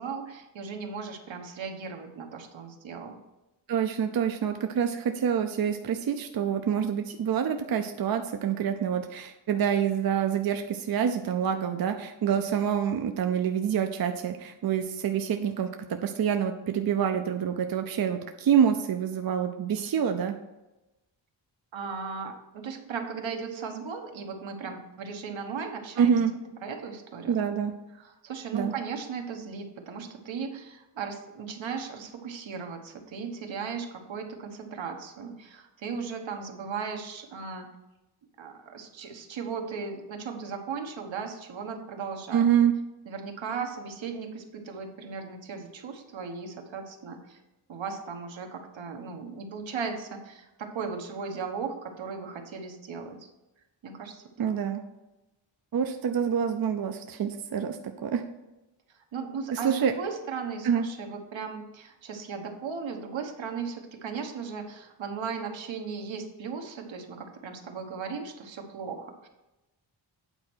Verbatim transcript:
и уже не можешь прям среагировать на то, что он сделал. Точно, точно. Вот как раз и хотела у тебя и спросить, что вот, может быть, была ли такая ситуация конкретно, вот, когда из-за задержки связи, там, лагов, да, в голосовом там или видеочате вы с собеседником как-то постоянно вот перебивали друг друга. Это вообще вот какие эмоции вызывало? Вот бесило, да? А, ну, то есть прям когда идет созвон, и вот мы прям в режиме онлайн общаемся, ты Мгм. про эту историю? Да, да, Слушай, ну, да. конечно, это злит, потому что ты а, рас- начинаешь расфокусироваться, ты теряешь какую-то концентрацию, ты уже там забываешь, а, а, с, ч- с чего ты, на чем ты закончил, да, с чего надо продолжать. Мгм. Наверняка собеседник испытывает примерно те же чувства, и, соответственно, у вас там уже как-то, ну, не получается такой вот живой диалог, который вы хотели сделать. Мне кажется, так. Да. Лучше тогда с глазу на глаз встретиться, раз такое. Ну ну, с а с Слушай. другой стороны, Ага. слушай, вот прям сейчас я дополню. С другой стороны, все таки конечно же, в онлайн-общении есть плюсы. То есть мы как-то прям с тобой говорим, что все плохо.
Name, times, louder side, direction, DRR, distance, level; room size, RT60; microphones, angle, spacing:
voice 1, 0.0-3.2 21.7-26.2 26.6-27.4 28.0-37.7 38.4-42.5 43.1-47.4 47.7-53.3 53.8-54.6 59.1-69.3, right 5 dB, 85° right, 3 dB, 1.3 m, -37 dB
voice 2, 3.7-20.3 26.0-26.3 27.3-27.7 28.5-28.7 42.3-42.7 54.4-54.8 55.7-58.3 59.5-59.9 60.6-60.9, right 8 dB, 50° right, 6 dB, 0.6 m, -26 dB
8.9 x 4.3 x 6.1 m, 1.0 s
wide cardioid pair, 150°, 45 cm